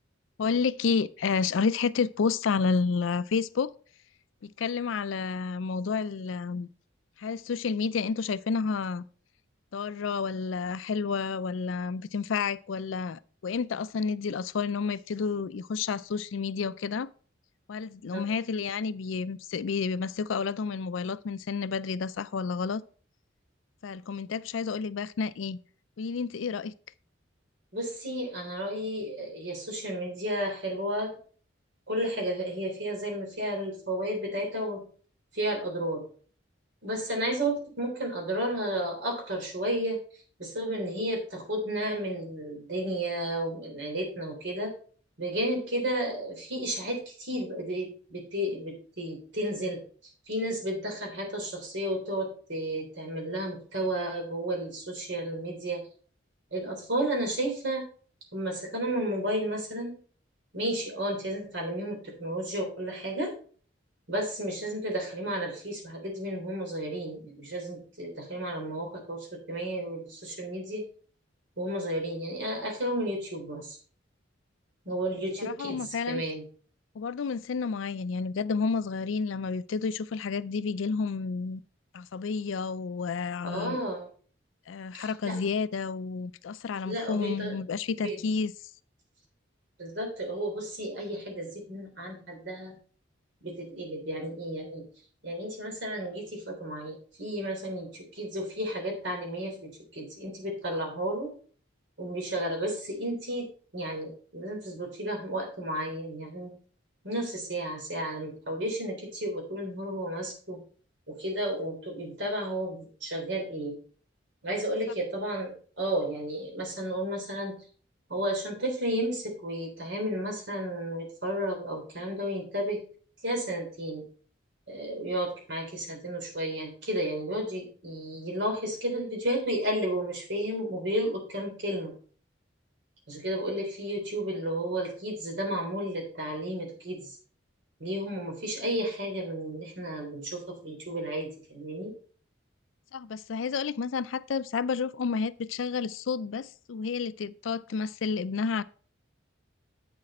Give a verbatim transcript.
بقول لك ايه، آه، قريت حته بوست على الفيسبوك بيتكلم على موضوع ال- هل السوشيال ميديا انتوا شايفينها ضارة ولا حلوة ولا بتنفعك، ولا وامتى اصلا ندي الاطفال ان هم يبتدوا يخشوا على السوشيال ميديا وكده؟ وهل الامهات اللي يعني بيمس- بيمسكوا اولادهم الموبايلات من سن بدري ده صح ولا غلط؟ فالكومنتات مش عايزه اقول لك بقى خناق ايه. قولي لي انت ايه رايك؟ بصي، انا رايي هي السوشيال ميديا حلوه. كل حاجه هي فيها زي ما فيها الفوائد بتاعتها وفيها الاضرار. بس انا عايزه اقول لك ممكن اضرارها اكتر شويه، بسبب ان هي بتاخدنا من الدنيا ومن عيلتنا وكده. بجانب كده في اشاعات كتير بقت بت... بت... بتنزل. في ناس بتدخل حياتها الشخصيه وتقعد ت- تعمل لها محتوى جوه السوشيال ميديا. الأطفال أنا شايفة لما سكنوا من الموبايل مثلا، ماشي، اه انت لازم تعلميهم التكنولوجيا وكل حاجة، بس مش لازم تدخليهم على الفيس وحاجات دي من هم صغيرين. يعني مش لازم تدخليهم على مواقع التواصل الاجتماعي والسوشيال ميديا وهم صغيرين. يعني آ- آخرهم اليوتيوب بس، هو اليوتيوب صراحة هما كيدز فعلا، كمان. وبرضه من سن معين يعني بجد هم صغيرين لما بيبتدوا يشوفوا الحاجات دي بيجيلهم عصبية وحركة اه، لا زيادة وبتأثر على لا مخهم وبيط... ومبيبقاش فيه بي... تركيز. بالظبط. هو بصي، أي حاجة تزيد عن حدها بتتقلب. يعني ايه؟ يعني يعني انت مثلا جيتي في وقت معين في مثلا يوتيوب كيدز، وفي حاجات تعليميه في اليوتيوب كيدز انت بتطلعها له وبيشغلها، بس انت يعني لازم تظبطي له وقت معين. يعني نص ساعه ساعه، ما تحاوليش انك انت يبقى طول النهار هو ماسكه وكده، وتبقي متابعه هو شغال ايه. عايزه اقول لك، صح. هي طبعا اه يعني مثلا نقول مثلا هو عشان طفل يمسك ويتعامل مثلا ويتفرج او الكلام ده وينتبه، تلاقيها سنتين. آه، ويقعد معاكي سنتين وشوية كده، يعني بيقعد ي- يلاحظ كده الفيديوهات ويقلب ومش فاهم وبيلقط كام كلمة. عشان كده بقولك في يوتيوب اللي هو الكيدز ده معمول للتعليم، الكيدز ليهم، ومفيش أي حاجة من اللي احنا بنشوفها في اليوتيوب العادي. فاهماني؟ صح، بس عايزة أقولك مثلا حتى ساعات بشوف أمهات بتشغل الصوت بس وهي اللي تقعد تمثل لابنها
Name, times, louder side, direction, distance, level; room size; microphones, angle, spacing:
voice 1, 0.4-3.7 4.4-6.7 7.2-9.0 9.7-17.1 17.7-22.8 23.8-25.6 26.0-26.7 75.4-76.2 76.9-81.6 81.9-83.8 84.7-88.5 142.9-148.6, left 5 dB, 85° left, 0.4 m, -30 dB
voice 2, 27.7-31.1 31.9-34.8 35.3-36.0 36.8-40.0 40.4-44.7 45.2-49.8 50.3-55.8 56.5-57.8 58.3-59.9 60.5-63.3 64.1-70.8 71.6-73.8 74.8-76.4 83.5-84.1 84.9-85.4 86.8-87.5 88.0-88.2 89.8-92.7 93.4-94.8 95.2-101.3 102.0-103.5 103.7-106.5 107.0-110.6 111.1-113.8 114.4-117.6 118.1-122.8 123.2-124.0 124.7-131.9 133.1-137.2 137.8-141.9, right 1 dB, 65° right, 3.4 m, -32 dB
8.5 x 6.5 x 4.2 m
head